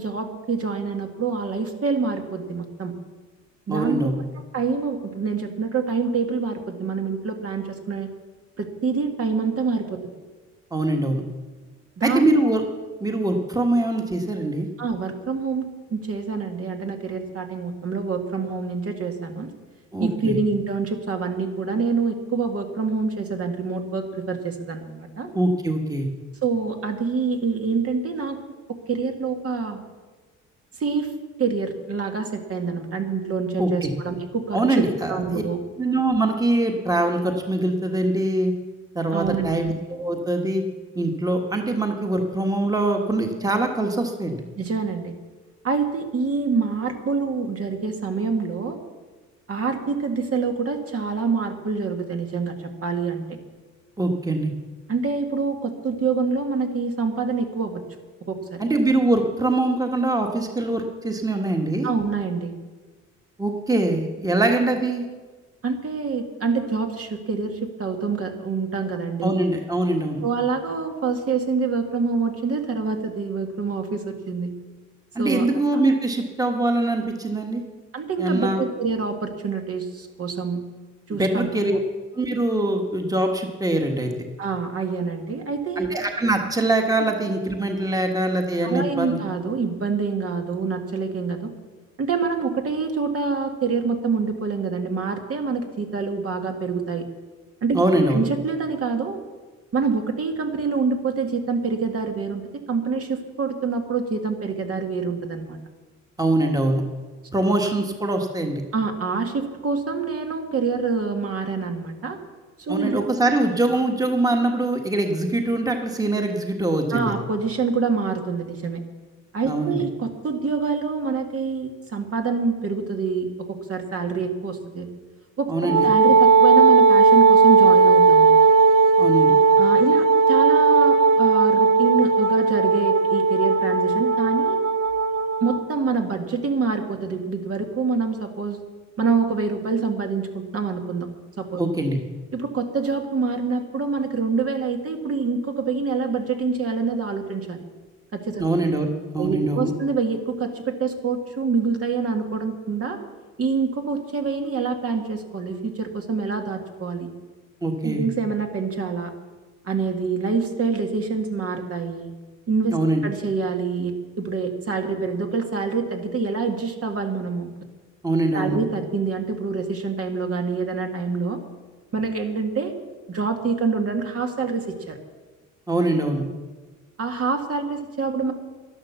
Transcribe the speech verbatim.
జాబ్‌కి జాయిన్ అయినప్పుడు ఆ లైఫ్ స్టైల్ మారిపోద్ది మొత్తం. దాంతో అవునండి. పాటు టైము ఇప్పుడు నేను చెప్పినట్టు టైమ్ టేబుల్ మారిపోద్ది. మనం ఇంట్లో ప్లాన్ చేసుకునే ప్రతీదీ టైం అంతా మారిపోతది. అవునండి. అవును. అయితే దాని మీరు వర్క్ మీరు వర్క్ ఫ్రమ్ ఏమన్నా చేసారండి? ఆ! వర్క్ ఫ్రమ్ హోమ్ చేశానండి. అంటే నా కెరియర్ స్టార్టింగ్ మొత్తంలో వర్క్ ఫ్రమ్ హోమ్ నుంచే చేశాను. ఓకే. ఇంక్లూడింగ్ ఇంటర్న్‌షిప్స్ అవన్నీ కూడా నేను ఎక్కువ వర్క్ ఫ్రమ్ హోమ్ చేసేదాన్ని. Remote work prefer చేసేదాన్ననమాట. Okay. Okay. So, అది ఏ ఏంటంటే నాకు ఒక కెరియర్‌లో ఒక సేఫ్ కెరియర్ లాగా సెట్ అయిందనమాట. అంటే ఇంట్లో నుంచే ఓకే. చేసుకోవడం, ఎక్కువ అవునండి. ఖర్చులు కూడా ఆహ్, ఉండవు. ఎన్నో మనకి ట్రావెల్ ఖర్చు మిగులుతదండి. తర్వాత అవునండి. టైం సేవ్ అవుతది. ఇంట్లో అంటే మనకి వర్క్ ఫ్రమ్ హోమ్‌లో కొన్ని చాలా కలిసొస్తాయండి. నిజమేనండి. అయితే ఈ మార్పులు జరిగే సమయంలో ఆర్థిక దిశలో కూడా చాలా మార్పులు జరుగుతాయి నిజంగా చెప్పాలి అంటే. ఓకే అండి. అంటే ఇప్పుడు కొత్త ఉద్యోగంలో మనకి సంపాదన ఎక్కువవ్వచ్చు ఒక్కొక్కసారి. అంటే మీరు వర్క్ ఫ్రమ్ హోమ్ కాకుండా ఆఫీస్‌కెళ్ళి వర్క్ చేసినయి ఉన్నాయండి? ఆ! ఉన్నాయండి. ఓకే. ఎలాగండి అది? అంటే, అంటే జాబ్స్ షి కెరియర్ షిఫ్ట్ అవుతాం క ఉంటాం కదండీ! అవునండి. అవునండి. అవును. సో, అలాగా ఫస్ట్ చేసింది వర్క్ ఫ్రమ్ హోమ్ వచ్చింది. తర్వాతది వర్క్ ఫ్రమ్ ఆఫీస్ వచ్చింది. సో, అంటే ఎందుకు మీకు షిఫ్ట్ అవ్వాలని అనిపించిందండి? అంటే ఇంకా ఏమన్నా బెటర్ కెరియర్ ఆపర్చునిటీస్ కోసం బెటర్ చూసినప్పుడు కెరియర్ మీరు జాబ్ షిఫ్ట్ అయ్యారండి అయితే. ఆ! అయ్యానండి. అయితే అంటే అక్కడ నచ్చలేక లేతే ఇంక్రిమెంట్ లేక లేతే ఏమన్నా అలా ఏం ఇబ్బంది కాదు. ఇబ్బందేం గాదు. నచ్చలేకేం గాదు. అంటే మనం ఒకటే చోట కెరియర్ మొత్తం ఉండిపోలేం గదండీ. మారితే మనకి జీతాలు బాగా పెరుగుతాయి. అంటే జీతం అవునండి. అవును. పెంచట్లేదని కాదు. మనం ఒకటే కంపెనీలో ఉండిపోతే జీతం పెరిగే దారి వేరుంటది. కంపెనీ షిఫ్ట్ కొడుతున్నప్పుడు జీతం పెరిగే దారి వేరుంటదనమాట. అవునండి. అవును. ప్రమోషన్స్ కూడా వస్తాయండి. ఆ! ఆ షిఫ్ట్ కోసం నేను కెరియర్ మారాననమాట. సో, అవునండి. ఇది ఒక్కసారి ఉద్యోగం, ఉద్యోగం మారినప్పుడు ఇక్కడ ఎగ్జిక్యూటివ్ ఉంటే అక్కడ సీనియర్ ఎగ్జిక్యూటివ్ ఆ! అవ్వచ్చండి. పొజిషన్ కూడా మారుతుంది నిజమే. అయితే ఈ అవునండి. కొత్త ఉద్యోగాలు మనకి సంపాదన పెరుగుతది. ఒక్కొక్కసారి సాలరీ ఎక్కువొస్తది. ఒక్కొక్కసారి అవునండి. సాలరీ తక్కువైనా మన ప్యాషన్ కోసం జాయిన్ అవుతాము. అవునండి. ఆహ్, ఇలా చాలా ఆహ్, రొటీన్‌గా జరిగే ఈ కెరియర్ ట్రాన్సిషన్ కానీ మొత్తం మన బడ్జెటింగ్ మారిపోతది. ఇప్పుడు ఇదివరకు మనం సపోజ్ మనం ఒక రూ. వెయ్యి సంపాదించుకుంటున్నాం అనుకుందాం సపోజ్. ఓకే అండి. ఇప్పుడు కొత్త జాబ్‌కి మారినప్పుడు మనకి రెండు వేలు అయితే ఇప్పుడు ఇంకొక వెయ్యిని ఎలా బడ్జెటింగ్ చేయాలనేది ఆలోచించాలి. ఖచ్చితంగా. అవునండి. అవును. వెయ్యి అవునండి. అవును. ఎక్కువొస్తుంది. వెయ్యి ఎక్కువ ఖర్చు పెట్టేసుకోవచ్చు. మిగులుతాయి అని అనుకోకుండా ఈ ఇంకొక వచ్చే వెయ్యిని ఎలా ప్లాన్ చేసుకోవాలి? ఫ్యూచర్ కోసం ఎలా దాచుకోవాలి? ఓకే. సేవింగ్స్ ఏమన్నా పెంచాలా? అనేది లైఫ్ స్టైల్ డెసిషన్స్ మారతాయి. ఇన్వెస్ట్ ఎక్కడ అవునండి. చేయాలి? ఇప్పుడు సాలరీ పెరిగిద్ది. ఒకవేళ సాలరీ తగ్గితే ఎలా అడ్జస్ట్ అవ్వాలి మనము? అవునండి. అవును. సాలరీ తగ్గింది అంటే ఇప్పుడు రెసెషన్ టైమ్‌లో గాని, ఏదైనా టైమ్‌లో మనకేంటంటే జాబ్ తీయకుండా ఉండడానికి హాఫ్ సాలరీస్ ఇచ్చారు. అవునండి. అవును. ఆ హాఫ్ సాలరీస్ ఇచ్చినప్పుడు మ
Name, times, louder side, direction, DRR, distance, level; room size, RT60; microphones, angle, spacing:
voice 1, 0.0-2.9 3.7-4.0 4.5-8.1 8.6-10.0 12.0-12.3 14.8-19.5 20.0-25.3 26.4-28.4 28.7-29.8 30.8-31.1 31.4-35.6 39.1-39.5 44.6-45.1 45.6-48.8 49.5-53.2 54.9-57.8 58.3-58.6 61.8-62.5 65.6-69.3 70.2-74.5 75.2-75.5 77.9-80.6 81.1-81.5 84.4-85.9 88.6-91.5 92.0-97.1 97.6-97.8 98.1-99.2 99.7-105.6 108.7-112.2 112.6-113.0 116.9-118.8 119.3-124.9 125.4-128.4 129.6-134.6 135.4-138.6 139.0-141.1 141.4-141.6 142.3-147.6 148.1-148.5 149.2-153.0 153.4-157.1 157.8-159.1 159.6-162.1 162.5-162.8 163.0-167.5 168.3-171.4 171.9-172.7 173.1-175.0 177.0-178.3, right 5 dB, 50° right, 4 dB, 2.0 m, -26 dB
voice 2, 3.7-4.2 10.7-11.2 12.0-12.6 13.0-14.7 19.9-20.3 25.3-26.1 33.6-33.9 34.5-35.4 35.8-38.5 38.9-40.6 40.9-44.4 54.0-54.5 58.6-61.9 63.4-65.0 69.2-70.2 75.1-77.6 78.2-78.6 81.1-81.8 82.1-84.1 85.8-89.2 97.7-98.2 106.2-106.8 107.3-108.6 112.7-117.1 119.4-119.8 125.5-125.8 129.0-129.3 141.6-142.0 148.4-149.7 157.6-158.0 162.7-163.0 168.0-168.6 175.7-176.2, right 2 dB, 10° right, 3 dB, 1.6 m, -23 dB
Wind instrument woodwind instrument, 125.7-135.6, right 4 dB, 75° right, 1.2 m, -16 dB
11.5 x 11.5 x 7.0 m, 1.3 s
cardioid pair, 90°, 30 cm